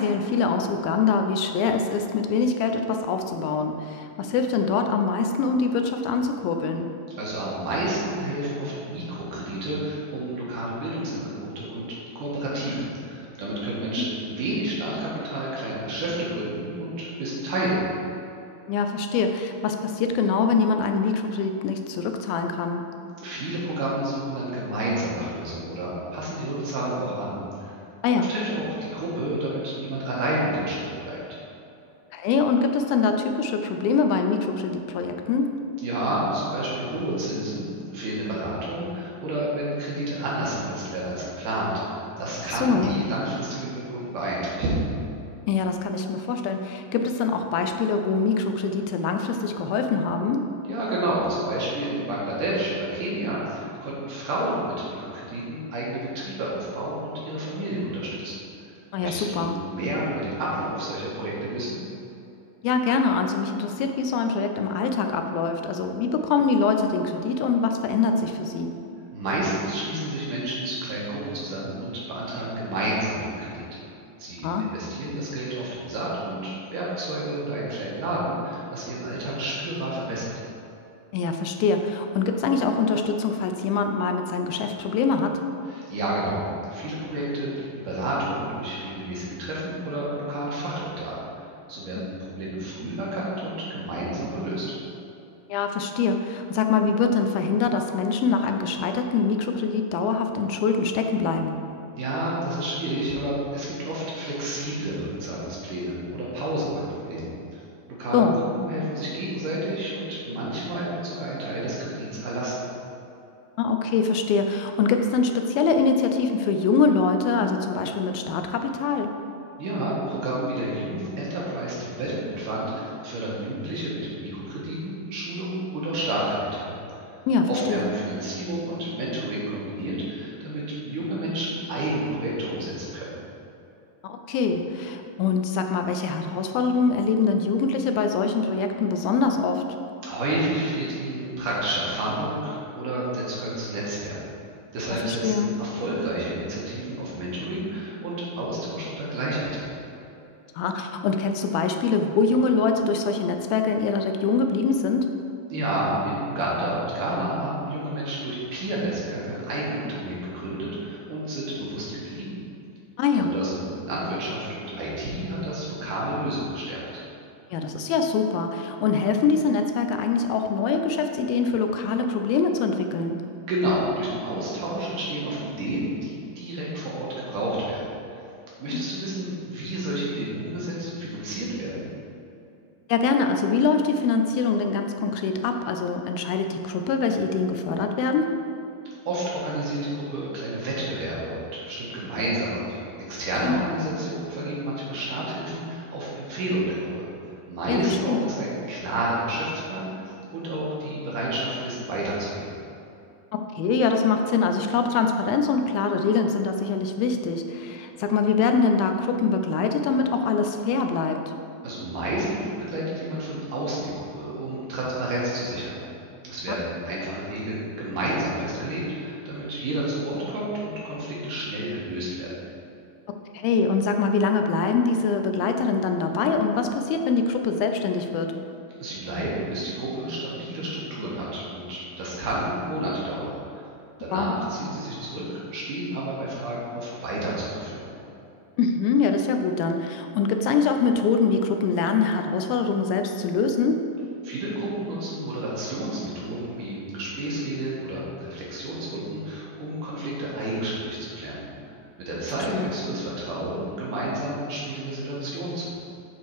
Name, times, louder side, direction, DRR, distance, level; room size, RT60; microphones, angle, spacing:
voice 1, 0.0-6.9 18.7-22.9 28.0-28.3 32.1-35.5 42.6-43.0 45.5-50.4 58.9-59.6 62.6-68.7 74.4-74.7 81.1-85.3 95.5-101.6 108.1-108.3 113.6-119.1 127.3-127.9 134.0-139.6 145.0-145.5 150.6-155.1 163.0-163.3 167.5-173.2 182.9-188.3 193.4-193.7 197.7-198.2 203.6-211.2 223.3-228.3 234.1-234.3 238.6-243.8 252.5-252.8, left 5 dB, 85° left, 6 dB, 2.4 m, -24 dB
voice 2, 7.2-11.9 12.1-17.8 23.2-27.8 28.3-31.4 35.8-44.8 50.7-58.4 59.0-61.8 69.1-73.7 74.2-80.3 85.7-86.4 86.7-94.7 101.9-107.6 108.0-108.2 108.5-112.6 119.6-127.1 127.5-133.1 140.0-144.4 144.7-149.7 155.5-162.4 163.1-167.0 173.5-177.8 178.1-178.2 178.6-181.8 189.1-192.6 193.1-197.1 197.5-202.5 211.6-215.8 216.2-222.4 228.8-233.7 234.0-237.9 244.2-251.5 252.1-255.7, right 1 dB, 65° right, -5 dB, 2.8 m, -30 dB
9.0 x 4.5 x 4.6 m, 2.8 s
omnidirectional pair, 4.2 m